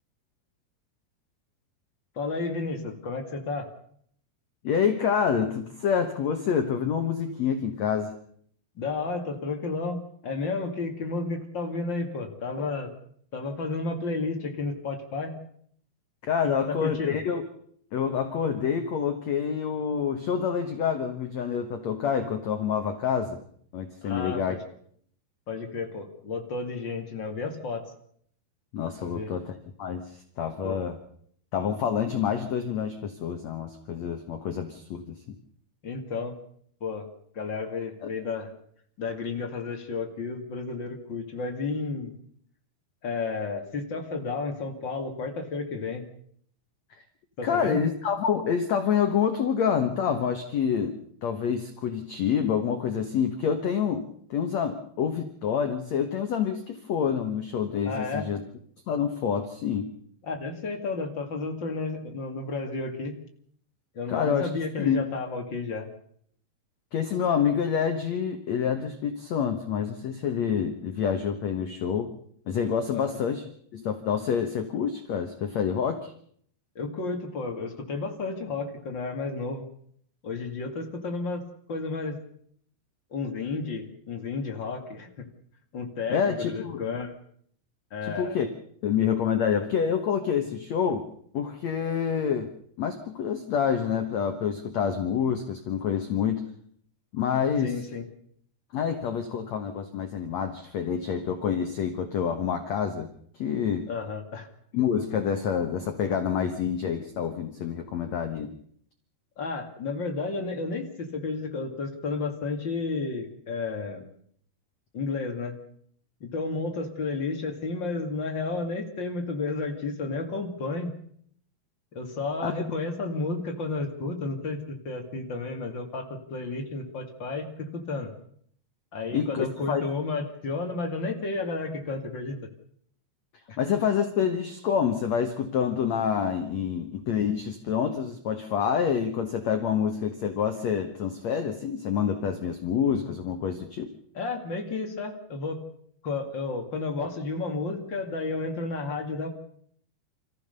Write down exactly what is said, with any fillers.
Fala aí, Vinícius, como é que você tá? E aí, cara, tudo certo com você? Tô ouvindo uma musiquinha aqui em casa. Da hora, tá tranquilão. É mesmo? Que, que música que você tá ouvindo aí, pô? Tava, tava fazendo uma playlist aqui no Spotify. O que Cara, que eu você tá acordei, curtindo? eu, eu acordei e coloquei o show da Lady Gaga no Rio de Janeiro pra tocar enquanto eu arrumava a casa, antes de você me Ah, ligar pode, aqui. pode crer, pô. Lotou de gente, né? Eu vi as fotos. Nossa, Eu lutou vi. até demais. Pô, Tava, estavam falando de mais de dois milhões de pessoas, né? Umas coisas, uma coisa absurda, assim. então, pô, a galera veio, veio da, da gringa fazer show aqui, os brasileiros curtem. Vai vir é, System of a Down em São Paulo, quarta-feira que vem. Tá Cara, sabendo? eles estavam, eles estavam em algum outro lugar, não estavam? Acho que talvez Curitiba, alguma coisa assim, porque eu tenho, tenho uns, a- ou Vitória, não sei, eu tenho uns amigos que foram no show deles Ah, esses dias, é? postaram fotos, sim. Ah, deve ser então, deve estar fazendo turnê no, no Brasil aqui. Eu não, Cara, não eu acho que sabia que ele já sim. estava aqui já. Porque esse meu amigo, ele é de, ele é do Espírito Santo, mas não sei se ele, ele viajou para ir no show, mas ele gosta Aham. bastante de Stuff Down. Você, você curte, cara? Você prefere rock? Eu curto, pô. Eu escutei bastante rock quando eu era mais novo. Hoje em dia eu tô escutando umas coisas mais. Uns indie, uns indie rock, um É, techno de vez em tipo, quando. tipo o É, quê? Eu me recomendaria. Porque eu coloquei esse show porque, mais por curiosidade, né? Pra, pra eu escutar as músicas, que eu não conheço muito. sim, Mas, sim. aí talvez colocar um negócio mais animado, diferente aí pra eu conhecer enquanto eu arrumo a casa. Que Aham. música dessa, dessa pegada mais indie aí que você tá ouvindo, você me recomendaria? Ah, na verdade, eu nem, eu nem sei se você acredita que eu tô escutando bastante é, inglês, né? Então eu monto as playlists assim, mas na real eu nem sei muito bem os artistas, eu nem acompanho. Eu só Ah, reconheço as músicas quando eu escuto, não sei se você é assim também, mas eu faço as playlists no Spotify e fico escutando. Aí e quando eu você curto faz, uma, eu adiciono, mas eu nem sei a galera que canta, acredita? mas você faz as playlists como? Você vai escutando na, em, em playlists prontas do Spotify e quando você pega uma música que você gosta, você transfere assim? Você manda para as minhas músicas, alguma coisa do tipo? É, meio que isso, é. Eu vou, co- eu, quando eu gosto de uma música, daí eu entro na rádio da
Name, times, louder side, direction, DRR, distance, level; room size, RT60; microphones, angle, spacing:
voice 1, 2.1-3.7 8.8-12.9 13.3-15.4 16.4-17.2 24.0-24.6 25.5-27.9 29.0-29.3 30.6-30.8 35.8-36.3 36.8-37.1 37.3-38.5 39.0-42.1 43.0-46.0 47.4-47.8 57.8-58.3 60.2-63.2 63.9-65.9 72.9-73.2 76.8-79.7 80.2-82.2 83.1-85.3 85.7-87.1 87.9-88.4 97.6-98.0 103.9-104.5 109.4-114.1 114.9-115.6 116.2-120.9 121.9-126.0 126.3-128.1 128.9-132.5 133.5-133.6 144.1-145.6 146.0-149.3, left 3 dB, 35° left, 4 dB, 2.1 m, -32 dB
voice 2, 4.6-8.1 16.2-17.4 17.9-23.4 23.7-24.6 28.7-29.5 29.8-30.0 30.4-31.0 31.5-35.2 38.0-38.1 47.4-58.4 58.9-59.9 64.1-64.5 64.8-65.1 66.9-72.1 72.5-73.4 73.7-76.1 86.1-86.8 88.0-88.5 88.8-91.1 91.3-96.5 97.1-97.8 98.7-103.1 103.3-103.9 104.7-108.5 122.4-122.5 129.1-129.8 133.6-143.9, left 7 dB, 65° left, 7 dB, 1.7 m, -27 dB
27.0 x 15.0 x 6.8 m, 0.64 s
omnidirectional pair, 5.0 m